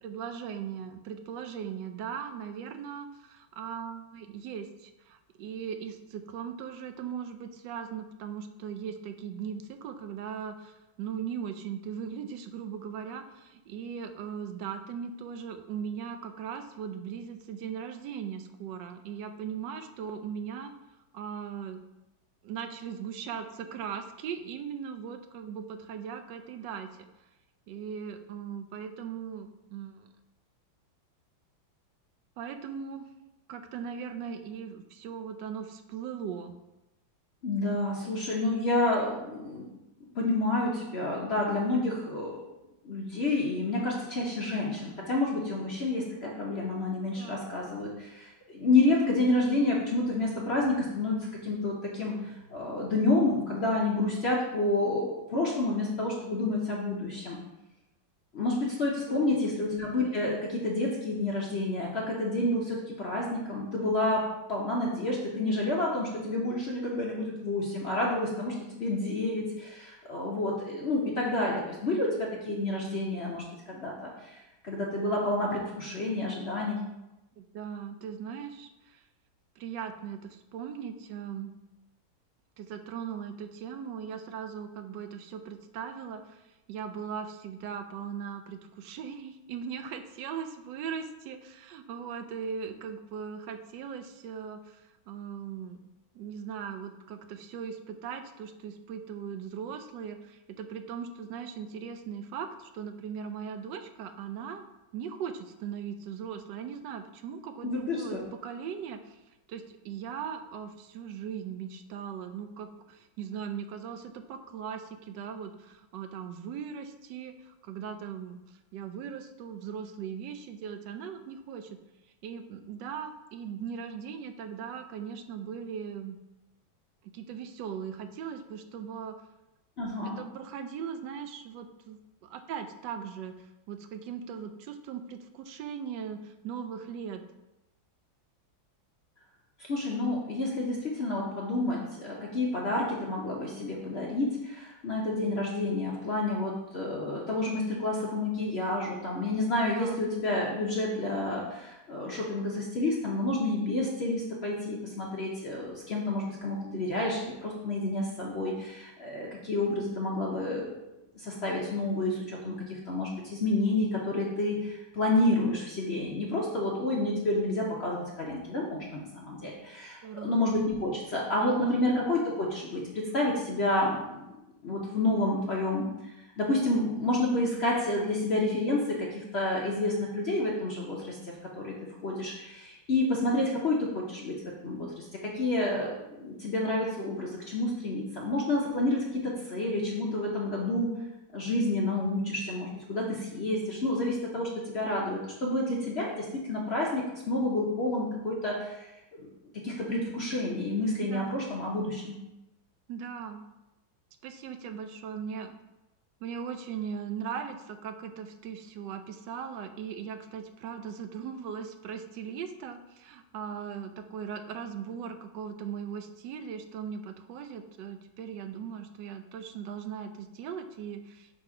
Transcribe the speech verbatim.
Предложение, предположение, да, наверно, а, есть. И и с циклом тоже это может быть связано, потому что есть такие дни цикла, когда, ну, не очень ты выглядишь, грубо говоря. И, э, с датами тоже. У меня как раз вот близится день рождения скоро, и я понимаю, что у меня, а, начали сгущаться краски именно вот как бы подходя к этой дате. И, э, поэтому, м поэтому как-то, наверное, и всё вот оно всплыло. Да, слушай, ну я, м, понимаю тебя. Да, для многих, э, людей, и мне кажется, чаще женщин, хотя, может быть, и у мужчин есть такая проблема, но они меньше Да. рассказывают. Э, нередко день рождения почему-то вместо праздника становится каким-то вот таким, э, днём, когда они грустят по прошлому, вместо того, чтобы думать о будущем. Может быть, стоит вспомнить, если у тебя были какие-то детские дни рождения, как этот день был всё-таки праздником. Ты была полна надежды, ты не жалела о том, что тебе больше никогда не будет восемь, а радовалась тому, что тебе девять, э, вот, э, ну и так далее. То есть были у тебя такие дни рождения, может быть, когда-то, когда ты была полна предвкушения, ожиданий? Да, ты знаешь, приятно это вспомнить. Эм, ты затронула эту тему, и я сразу как бы это всё представила. Я была всегда полна предвкушений, и мне хотелось вырасти. Вот, и как бы хотелось, э, эм, не знаю, вот как-то всё испытать, то, что испытывают взрослые. Это при том, что, знаешь, интересный факт, что, например, моя дочка, она не хочет становиться взрослой. Я не знаю почему, какое-то Да ты другое что? поколение. То есть я, э, всю жизнь мечтала, ну, как, не знаю, мне казалось, это по классике, да, вот, э, там вырасти, когда-то, м, я вырасту, взрослые вещи делать, а она вот не хочет. И, м, да, и дни рождения тогда, конечно, были какие-то веселые. Хотелось бы, чтобы это Ага. проходило, знаешь, вот опять так же, вот с каким-то вот чувством предвкушения новых лет. Слушай, ну, если действительно вот подумать, э, какие подарки ты могла бы себе подарить на этот день рождения в плане вот, э, того же мастер-класса по макияжу, там, я не знаю, есть Да. ли у тебя бюджет для, э, шопинга со стилистом, но можно и без стилиста пойти и посмотреть, э, с кем-то, может быть, кому ты доверяешь, или просто наедине с собой, э, какие образы ты могла бы составить новые с учётом каких-то, может быть, изменений, которые ты планируешь в себе. Не просто вот: "Ой, мне теперь нельзя показывать коленки". Да, можно на самом деле, э, но, Здорово. может быть, не хочется. А вот, например, какой ты хочешь быть? Представить себя, м, вот в новом твоём допустим, можно поискать, э, для себя референсы каких-то известных людей в этом же возрасте, в который ты входишь, и посмотреть, какой ты хочешь быть в этом возрасте, какие, э, тебе нравятся образы, к чему стремиться. Можно запланировать какие-то цели, чему ты в этом году жизни научишься, может быть, куда ты съездишь. Ну, зависит от того, что тебя радует. Чтобы для тебя действительно праздник снова был полон какой-то, м, каких-то предвкушений и мыслей не о Да. прошлом, а о будущем. Да, спасибо те большое. Мне мне очень, э, нравится, как это в ты всё описала. И я, кстати, правда задумывалась про стилиста, а, такой ра разбор какого-то моего стиля и что мне подходит. Э, теперь я думаю, что я точно должна это сделать. И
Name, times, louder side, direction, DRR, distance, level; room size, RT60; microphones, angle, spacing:
voice 1, 0.0-20.7 21.1-21.8 22.4-26.9 27.7-30.1 32.4-33.1 33.5-36.6 47.2-47.4 59.1-59.5 77.4-79.0 79.6-81.5 82.6-95.8 96.1-104.6 104.9-109.2 109.5-121.8 122.2-126.2 127.0-129.2 130.2-133.4 133.7-137.2 149.6-150.0 170.0-170.4 171.4-171.9 196.1-196.2 201.0-201.5 202.9-203.4 204.2-205.5 206.2-221.3, right 7 dB, 75° right, 8 dB, 1.1 m, -39 dB
voice 2, 37.4-39.7 40.1-42.4 42.8-57.4 58.3-74.4 74.6-76.8 107.6-108.2 129.8-130.2 139.6-160.7 161.1-174.2 174.6-181.7 182.0-190.9 191.3-198.9 199.2-199.3 199.6-202.2, left 2 dB, 60° left, -3 dB, 0.6 m, -29 dB
6.3 x 3.2 x 4.8 m, 0.96 s
omnidirectional pair, 2.1 m